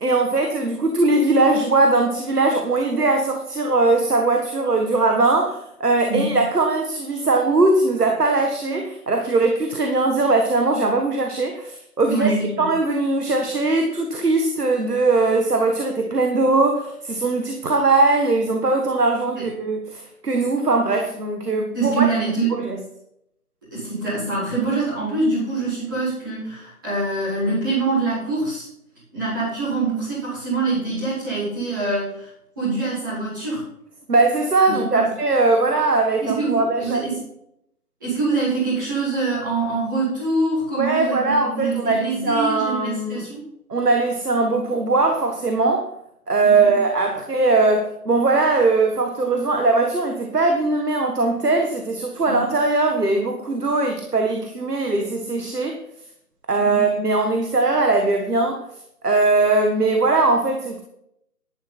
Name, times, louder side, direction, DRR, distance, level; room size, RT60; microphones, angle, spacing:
voice 1, 0.0-22.1 22.6-22.8 34.1-37.1 40.8-43.2 43.7-45.9 46.3-55.8 56.5-58.7 59.0-60.8, right 3 dB, 90° right, 4 dB, 1.8 m, -20 dB
voice 2, 12.1-12.7 19.3-19.4 21.7-22.5 23.7-28.6 29.1-32.3 32.6-33.6 34.7-35.1 36.2-37.2 38.0-43.4 46.4-46.8 52.3-52.5 56.6-56.9, right 3 dB, 15° right, -12 dB, 5.1 m, -24 dB
11.0 x 10.0 x 4.2 m, 0.76 s
figure-of-eight pair, 180°, 45 cm